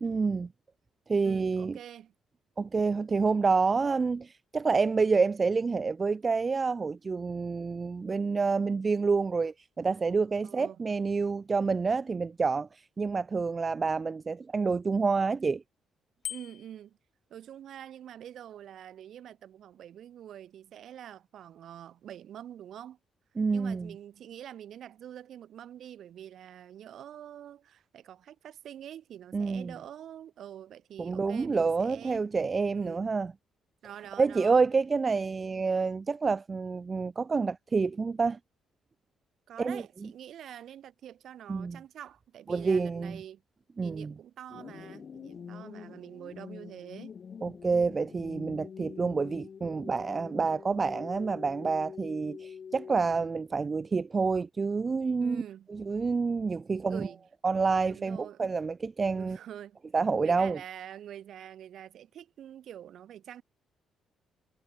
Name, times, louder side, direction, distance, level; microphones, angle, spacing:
voice 1, 0.0-0.5 1.1-1.8 2.6-12.7 13.0-15.6 23.4-23.9 29.3-29.7 31.0-33.3 34.2-38.4 39.6-39.8 41.5-41.8 42.5-43.2 43.8-44.1 47.4-55.4 55.7-57.1 57.4-59.4 59.9-60.6, right 4 dB, 35° right, 0.3 m, -28 dB
voice 2, 1.2-2.1 10.4-10.9 16.3-17.0 17.3-23.0 23.5-32.2 32.7-33.0 33.8-34.6 39.5-43.4 43.8-47.1 55.2-55.7 56.9-57.2 57.8-58.4 59.1-59.8 60.2-63.4, right 10 dB, 70° right, 1.6 m, -46 dB
Bicycle bell, 16.2-16.9, left 11 dB, 75° left, 0.3 m, -40 dB
sound 1, 44.5-53.5, left 6 dB, 50° left, 0.9 m, -45 dB
cardioid pair, 90°, 0 cm